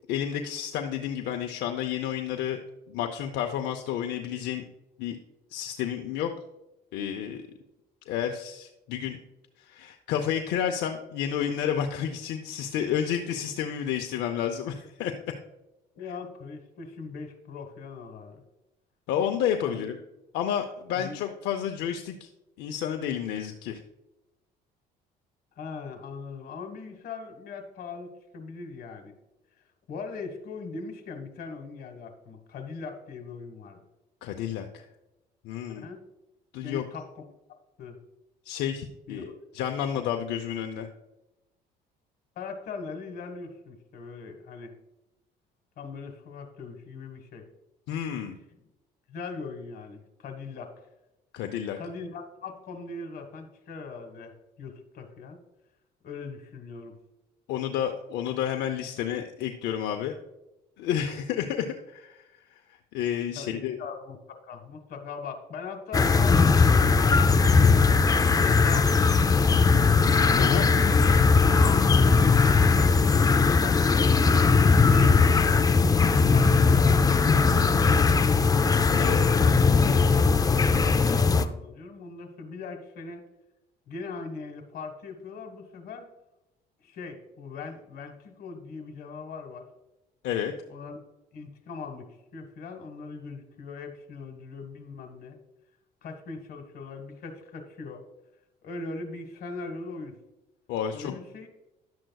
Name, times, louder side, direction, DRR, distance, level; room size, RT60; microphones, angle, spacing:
voice 1, 0.1-2.6 2.9-4.6 5.0-5.2 5.5-6.3 6.9-7.4 8.1-9.2 9.7-15.1 19.1-20.0 20.3-22.3 22.6-23.8 34.2-34.8 35.4-35.9 36.5-36.8 38.5-39.2 39.5-40.9 47.9-48.4 51.3-51.8 57.5-60.1 60.8-62.2 62.9-63.8 70.4-70.7 78.9-79.2 90.2-90.5 100.7-101.2, left 9 dB, 85° left, 4 dB, 0.6 m, -30 dB
voice 2, 15.9-18.4 19.6-19.8 20.9-21.1 25.6-29.1 29.9-33.8 35.7-36.1 36.6-37.2 37.8-38.0 39.1-39.3 42.3-44.8 45.8-47.4 48.5-48.6 49.1-50.9 51.8-55.4 56.0-56.9 63.4-67.6 68.1-69.6 71.6-73.1 73.6-74.0 74.7-78.1 79.2-83.2 83.9-86.1 86.8-89.7 90.7-91.0 91.3-95.4 96.0-98.0 98.6-100.2 100.9-101.5, left 4 dB, 65° left, 6 dB, 1.5 m, -40 dB
sound 1, 65.9-81.5, left 4 dB, 20° left, 0.4 m, -20 dB
11.5 x 7.6 x 2.3 m, 0.95 s
cardioid pair, 110°, 17 cm